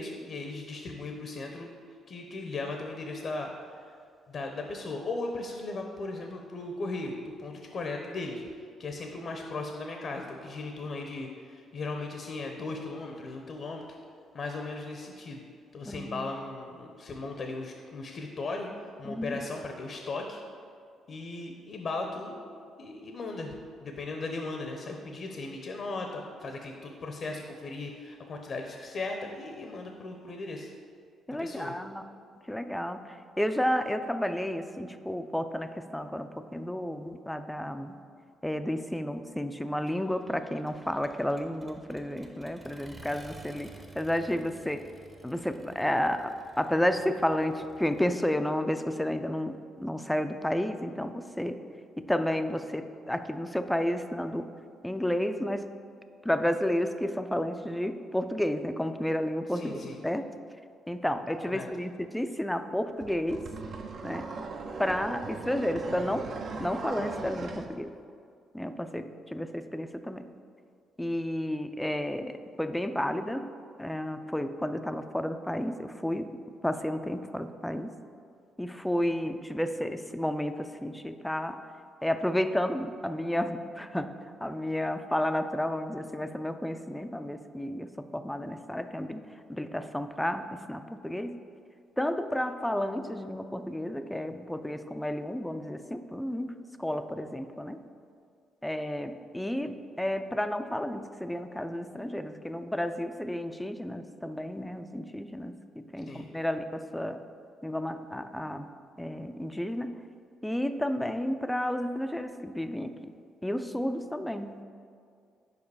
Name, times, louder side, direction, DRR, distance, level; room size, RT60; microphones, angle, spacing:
voice 1, 0.0-1.7 2.1-3.5 4.3-8.4 8.8-13.8 14.3-15.4 15.7-20.4 21.1-22.4 22.8-30.7 31.3-31.7 59.5-60.0 61.5-61.7 106.1-106.3, left 3 dB, 55° left, 3 dB, 0.6 m, -37 dB
voice 2, 19.0-19.4 31.3-32.0 32.5-38.0 38.4-44.9 45.2-51.6 52.0-54.5 54.8-55.7 56.2-60.3 60.9-63.4 64.0-64.3 64.8-66.3 66.6-67.9 68.5-70.3 71.0-73.5 73.8-77.9 78.6-81.6 82.0-91.4 92.0-97.8 98.6-107.2 107.6-108.7 109.0-110.0 110.4-113.1 113.4-114.6, left 1 dB, 5° left, 9 dB, 0.3 m, -31 dB
Accelerating revving vroom, 39.9-48.1, right 2 dB, 25° right, 0.8 m, -53 dB
sound 1, 63.0-67.7, right 4 dB, 55° right, 0.5 m, -38 dB
5.0 x 4.8 x 4.7 m, 2.3 s
supercardioid pair, 75°, 0 cm